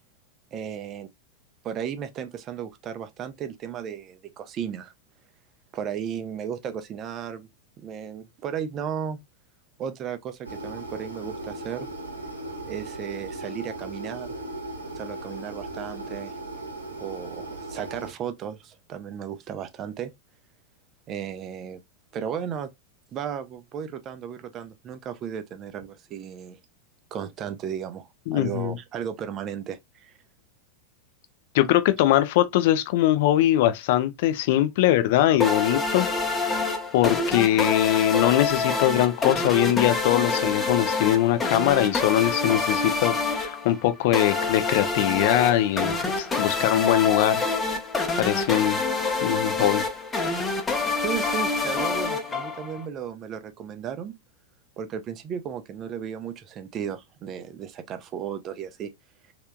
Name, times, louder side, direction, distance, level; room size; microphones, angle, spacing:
voice 1, 0.5-1.1 1.6-4.9 5.7-7.5 7.8-9.2 9.8-11.9 12.7-14.3 14.9-16.3 17.0-20.1 21.1-21.8 22.1-22.7 23.1-26.6 27.1-30.1 51.0-54.1 54.8-58.9, right 8 dB, 30° right, 0.6 m, -34 dB
sound 1, 10.4-18.1, right 2 dB, 85° right, 1.0 m, -37 dB
voice 2, 28.3-28.8 31.5-36.6 36.9-47.4 48.2-48.8 49.2-49.8, left 13 dB, 50° left, 0.5 m, -22 dB
sound 2, 35.4-52.8, left 3 dB, 15° left, 0.7 m, -26 dB
3.3 x 2.9 x 2.2 m
figure-of-eight pair, 90°, 0 cm